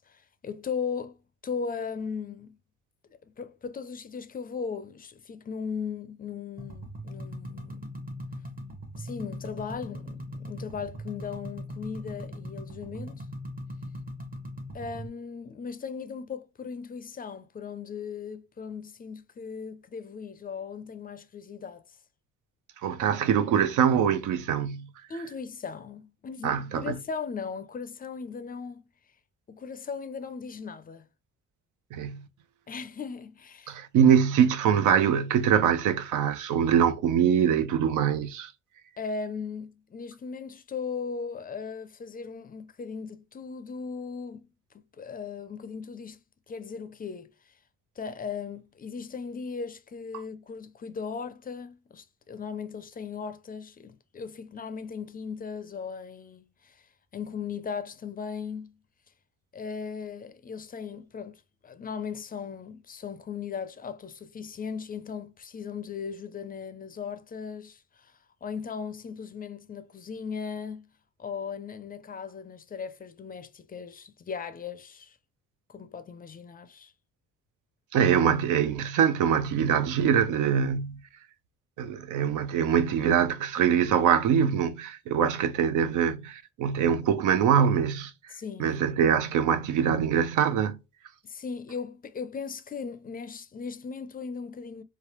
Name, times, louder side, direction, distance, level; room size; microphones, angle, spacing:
voice 1, 0.0-2.6 3.4-7.9 9.0-13.3 14.7-22.0 25.1-28.8 29.5-31.1 32.7-34.1 39.0-44.5 45.0-46.2 46.5-47.5 48.0-56.9 57.1-58.8 59.5-70.9 71.2-75.2 75.7-76.9 88.3-88.8 91.2-94.8, left 6 dB, 30° left, 0.4 m, -38 dB
sound 1, 6.6-15.1, equal, 30° right, 0.9 m, -40 dB
voice 2, 22.8-24.9 26.4-27.0 31.9-32.3 33.7-38.5 77.9-81.0 81.8-88.3 88.6-90.8, right 8 dB, 85° right, 0.5 m, -24 dB
3.2 x 2.3 x 2.9 m
cardioid pair, 90°, 30 cm